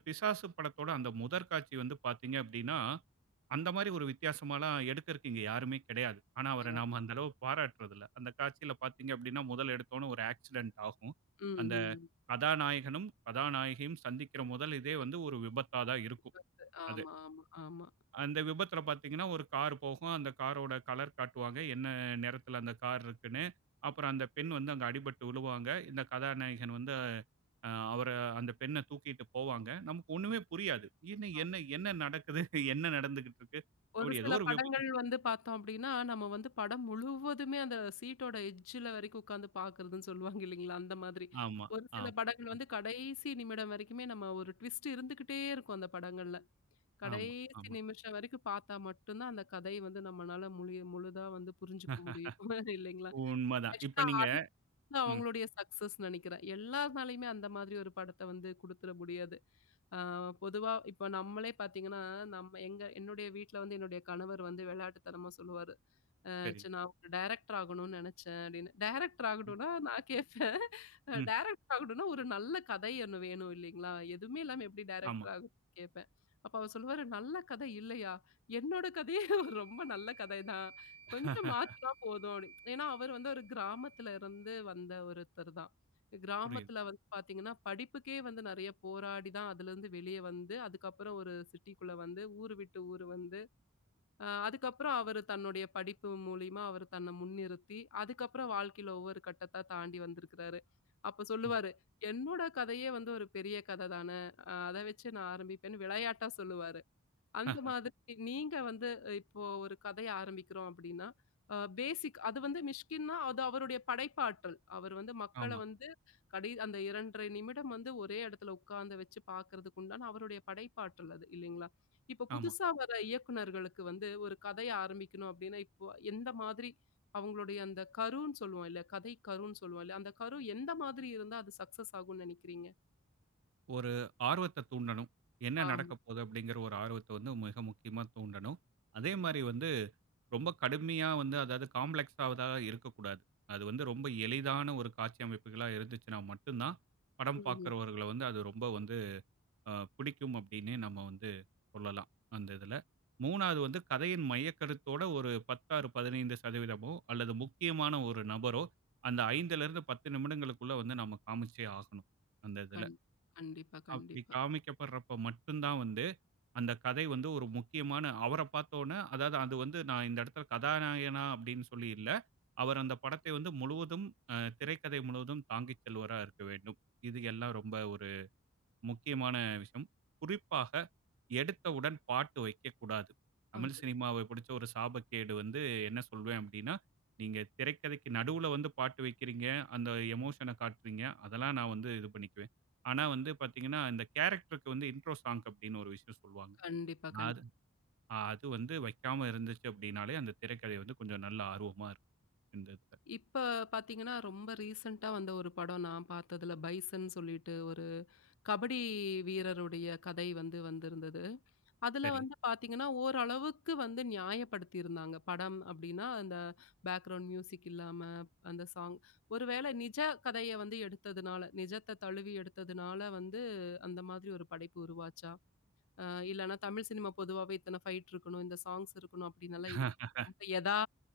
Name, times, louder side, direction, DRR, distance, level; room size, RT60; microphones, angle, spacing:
voice 1, 0.0-3.0 3.5-11.1 11.6-12.0 12.3-16.2 16.9-17.1 18.1-23.5 23.8-27.2 27.6-33.6 34.0-34.6 41.3-42.1 47.0-47.8 51.9-52.3 53.1-54.5 55.1-55.2 66.4-66.6 71.1-71.3 75.0-75.3 81.1-81.6 86.4-86.7 107.5-107.6 115.4-115.6 122.3-122.5 133.7-135.1 135.4-138.6 138.9-139.9 140.3-143.2 143.5-146.8 147.2-149.2 149.7-151.4 151.7-152.0 152.3-152.8 153.2-158.7 159.0-162.0 162.4-162.9 163.9-166.2 166.5-172.2 172.6-176.7 177.0-178.3 178.8-179.9 180.2-180.9 181.3-182.6 182.8-183.1 183.5-186.8 187.2-192.5 192.8-196.6 197.1-197.5 198.1-202.0 202.5-202.8 212.0-212.2 229.7-230.3, right 7 dB, 75° right, 0.4 m, -38 dB
voice 2, 11.4-12.1 16.6-17.9 31.3-31.5 33.9-41.4 41.7-46.5 47.0-53.1 54.0-54.3 54.9-59.4 59.9-65.8 66.2-75.5 75.8-76.1 76.5-78.2 78.5-85.7 86.1-93.5 94.2-100.6 101.0-106.8 107.3-111.1 111.5-116.0 116.3-121.7 122.1-126.7 127.1-132.7 135.6-135.9 147.3-147.7 162.7-163.0 163.4-164.2 183.5-183.7 196.6-197.3 203.1-211.4 211.8-225.4 226.0-229.8 230.4-230.9, left 6 dB, 80° left, 0.6 m, -40 dB
sound 1, 79.4-84.6, right 6 dB, 30° right, 0.8 m, -57 dB
open air
head